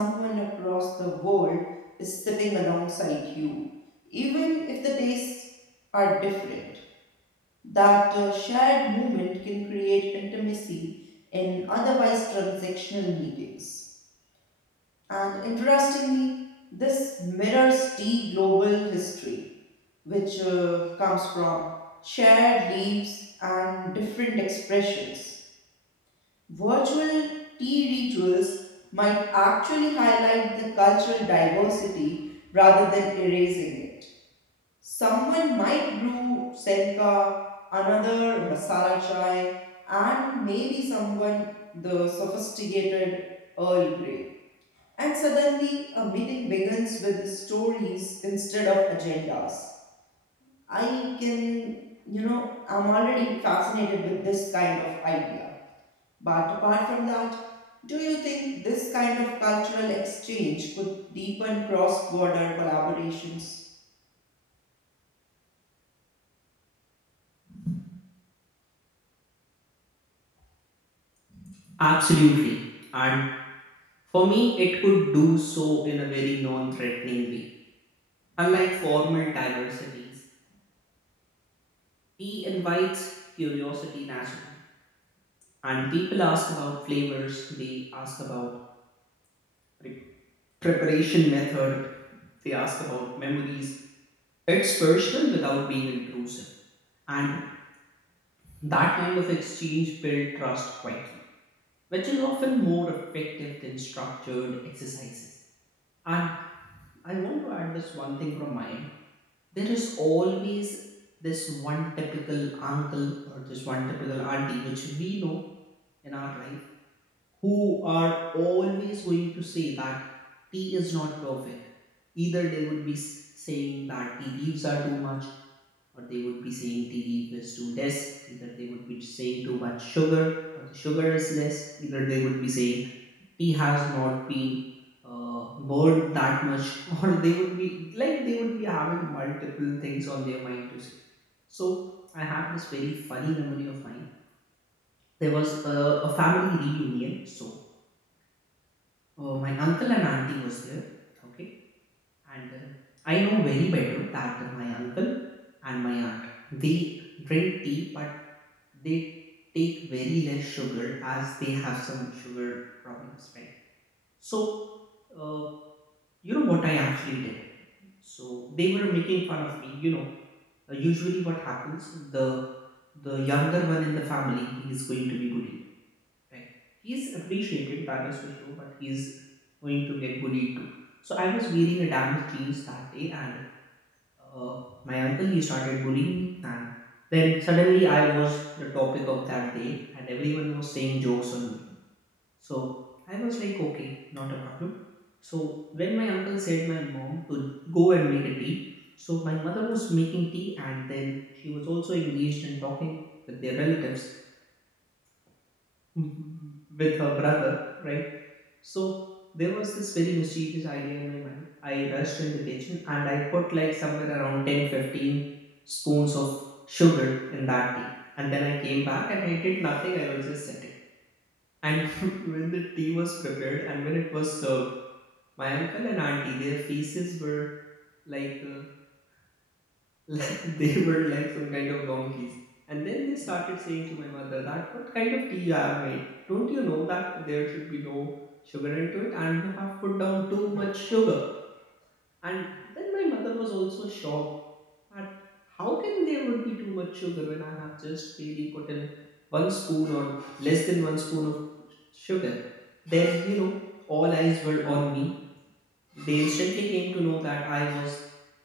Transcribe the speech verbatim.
someone across the world is sitting alongside you, even if the tastes are different. That uh, shared moment can create intimacy in otherwise transactional meetings. And interestingly, this mirrors tea global history, which uh, comes from shared leaves and different expressions. Virtual tea rituals might actually highlight the cultural diversity rather than erasing it. Someone might brew senka, another masala chai, and maybe someone the sophisticated Earl Grey. And suddenly, a meeting begins with stories instead of agendas. I can, you know, I'm already fascinated with this kind of idea. But apart from that, do you think this kind of cultural exchange could deepen cross border collaborations? Absolutely. And for me, it could do so in a very non threatening way. Unlike formal diversities, tea invites curiosity naturally. And people ask about flavors, they ask about pre- preparation method, they ask about memories. It's personal without being intrusive. And that kind of exchange build trust quietly, which is often more effective than structured exercises. And I want to add this one thing from mine. There is always this one typical uncle or this one typical auntie which we know in our life who are always going to say that tea is not perfect. Either they would be s- saying that tea leaves are too much, or they would be saying tea leaf is too less. Either they would be saying too much sugar, or the sugar is less. Either they would be saying tea has not been uh, burned that much, or they would be like they would be having multiple things on their mind to say. So I have this very funny memory of mine. There was a, a family reunion. So uh, my uncle and auntie was there. Okay, and uh, I know very better that my uncle and my aunt they drink tea, but they take very less sugar as they have some sugar problems, right? So, uh, you know what I actually did? So they were making fun of me. You know, uh, usually what happens, the the younger one in the family he is going to be bullied, right? He's appreciated, that is for sure, but he's going to get bullied too. So I was wearing a damaged jeans that day, and uh, my uncle he started bullying me, and then suddenly I was the topic of that day, and everyone was saying jokes on me. So I was like, okay, not a problem. So when my uncle said my mom to go and make a tea, so my mother was making tea, and then she was also engaged in talking with their relatives, with her brother, right? So there was this very mischievous idea in my mind. I rushed in the kitchen and I put like somewhere around ten fifteen spoons of sugar in that tea. And then I came back and I did nothing, I was just sitting. And when the tea was prepared and when it was served, my uncle and auntie, their faces were like, uh, like they were like some kind of donkeys. And then they started saying to my mother that what kind of tea you have made? Don't you know that there should be no sugar into it and you have put down too much sugar? And then my mother was also shocked at how can there would be too much sugar when I have just really put in one spoon or less than one spoon of sugar. Then, you know, all eyes were on me. They instantly came to know that I was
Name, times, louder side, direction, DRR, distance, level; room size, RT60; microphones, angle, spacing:
voice 1, 0.0-1.6 2.0-3.6 4.1-5.2 5.9-6.7 7.7-10.9 11.3-13.8 15.1-16.3 16.7-19.4 20.1-21.7 22.0-25.3 26.5-27.3 27.6-28.5 28.9-32.2 32.5-33.9 34.8-37.3 37.7-39.5 39.9-41.4 41.7-43.2 43.6-44.2 45.0-49.6 50.7-51.7 52.1-55.4 56.2-57.3 57.9-63.6, left 1 dB, 55° left, -4 dB, 0.5 m, -25 dB
voice 2, 67.5-67.8 71.8-72.6 72.9-73.2 74.1-77.4 78.4-80.1 82.2-83.1 83.4-84.5 85.6-88.5 89.8-89.9 90.6-91.8 92.4-93.7 94.5-96.4 97.1-97.3 98.6-101.0 101.9-105.2 106.0-106.3 107.0-108.9 109.5-110.8 111.2-115.4 116.0-116.6 117.4-119.9 120.5-121.5 122.2-125.2 125.9-130.3 130.5-132.8 133.4-134.6 135.0-140.9 141.5-141.7 142.1-144.0 145.2-147.6 149.2-150.8 152.3-152.7 153.0-155.1 155.6-156.2 156.5-156.9 157.3-158.1 158.7-159.0 159.5-162.6 162.8-163.5 164.2-164.5 165.1-165.4 166.2-167.3 168.1-170.0 170.7-172.4 172.9-175.5 176.3-176.4 176.8-179.1 179.6-180.7 181.0-183.4 184.2-184.5 184.8-186.7 187.1-191.6 192.5-192.6 193.1-194.7 195.2-198.6 199.0-204.0 206.0-208.0 208.6-208.9 209.3-215.2 215.7-216.3 216.7-217.9 218.2-220.6 221.6-224.7 225.4-227.5 228.1-228.7 230.1-232.3 232.7-236.0 236.3-238.1 238.5-241.2 242.2-244.3 244.9-245.0 245.6-248.9 249.3-251.3 251.9-252.3 252.9-253.5 253.9-255.1 256.0-258.0, right 1 dB, 5° left, -8 dB, 0.3 m, -28 dB
2.2 x 2.0 x 3.0 m, 1.1 s
head